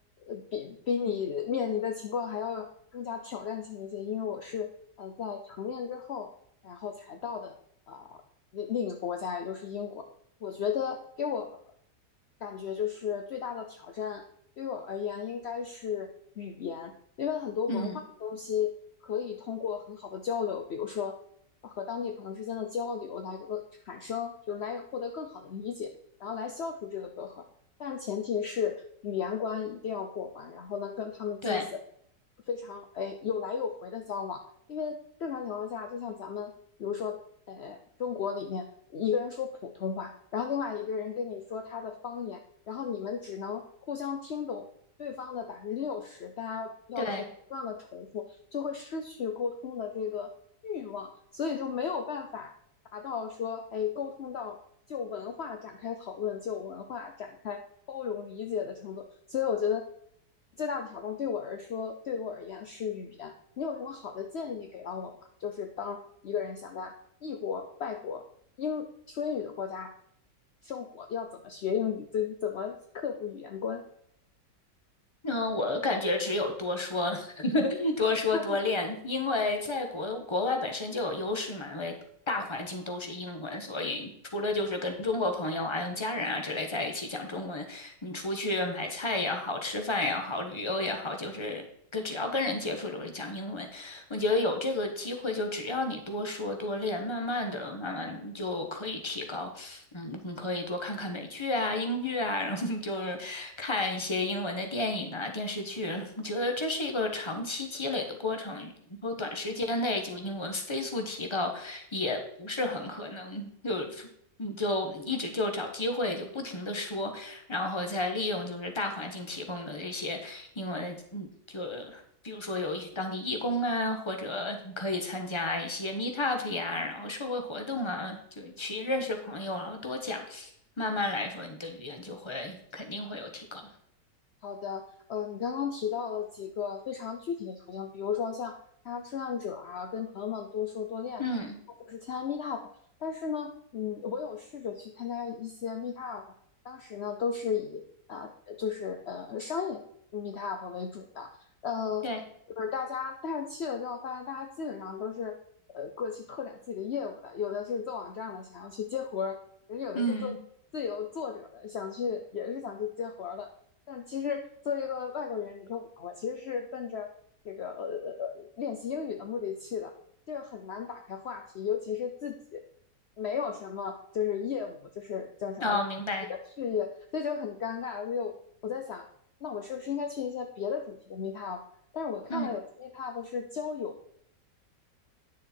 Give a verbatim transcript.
呃，比比你面临的情况还要更加挑战性一些，因为我是呃在成年之后，然后才到的呃另另一个国家，也就是英国。我觉得给我感觉就是最大的挑战，对于我而言应该是语言，因为很多文化的嗯东西可以通过很好的交流，比如说和当地朋友之间的交流来个产生，就是来获得更好的理解，然后来消除这个隔阂。但前提是语言关一定要过关，然后呢跟他们进行对，非常哎有来有回的交往。因为正常情况下，就像咱们比如说呃中国里面一个人说普通话，然后另外一个人跟你说他的方言，然后你们只能互相听懂对方的百分之六十，大家要去对，不断的重复，就会失去沟通的这个欲望，所以就没有办法达到说，哎，沟通到就文化展开讨论，就文化展开包容理解的程度。所以我觉得最大的挑战对我而说，对我而言是语言。你有什么好的建议给到我吗？就是当一个人想在异国、外国、英说英语的国家生活，要怎么学英语，怎怎么克服语言关？嗯，我感觉只有多说，多说多练，因为在国国外本身就有优势嘛，因为大环境都是英文，所以除了就是跟中国朋友啊、跟家人啊之类在一起讲中文，你出去买菜也好、吃饭也好、旅游也好，就是跟只要跟人接触就是讲英文。我觉得有这个机会，就只要你多说多练，慢慢的、慢慢就可以提高。嗯，你可以多看看美剧啊、英剧啊，然后就是看一些英文的电影啊、电视剧。我觉得这是一个长期积累的过程，说短时间内就英文飞速提高也不是很可能。就你就一直就找机会，就不停的说，然后再利用就是大环境提供的这些英文的，嗯，就比如说有一当地义工啊，或者你可以参加一些 meetup 呀，然后社会活动啊，就去认识朋友，然后多讲，慢慢来说，你的语言就会肯定会有提高。好的，呃，你刚刚提到了几个非常具体的途径，比如说像插志愿者啊，跟朋友们多说多练，嗯或者是参加 meetup。但是呢，嗯，我有试着去参加一些 meetup，当时呢都是以啊、呃就是呃商业 meetup 为主的，呃，对，就是大家，但是去了之后发现大家基本上都是呃过去拓展自己的业务的，有的是做网站的，想要去接活儿，人有的是做嗯自由作者的，想去也是想去接活儿的。但其实作为一个外国人，你说我我其实是奔着这个呃练习英语的目的去的，这个很难打开话题，尤其是自己没有什么就是业务，就是叫什么哦，明自己的白。事业，所以就很尴尬。所以我我在想，那我是不是应该去一些别的主题的 meetup？但是我看到有 嗯。meetup 是交友，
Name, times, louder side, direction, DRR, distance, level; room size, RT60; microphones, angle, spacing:
voice 1, 0.3-4.7 5.0-6.3 6.6-7.6 7.9-8.2 8.5-10.1 10.4-11.6 12.4-14.2 14.6-16.1 16.4-16.9 17.2-17.9 18.2-18.7 19.0-21.2 21.6-25.9 26.2-27.4 27.8-28.7 29.0-31.6 32.5-34.4 34.7-36.5 36.8-37.2 37.5-42.4 42.7-44.7 45.0-50.3 50.6-52.5 52.9-54.6 54.9-57.6 57.9-59.8 60.6-66.9 67.2-68.2 68.6-69.9 70.6-73.8 78.3-78.6 134.4-138.6 138.8-141.2 141.9-142.7 143.0-146.3 146.6-147.8 148.1-149.8 150.1-151.3 151.6-152.1 152.6-155.4 155.7-159.4 159.7-160.3 160.7-163.5 163.9-167.1 167.4-169.9 170.3-172.6 173.2-175.8 176.6-178.3 178.6-179.1 179.4-181.6 181.9-183.9, left 7 dB, 60° left, 5 dB, 0.7 m, -34 dB
voice 2, 17.7-18.0 31.4-31.6 47.0-47.2 75.2-81.9 82.3-91.7 91.9-114.1 114.4-130.5 130.8-133.7 141.2-141.6 152.0-152.2 159.9-160.4 175.6-176.3 182.3-182.6, left 2 dB, 20° left, 4 dB, 1.1 m, -32 dB
9.7 x 6.6 x 4.4 m, 0.68 s
omnidirectional pair, 1.9 m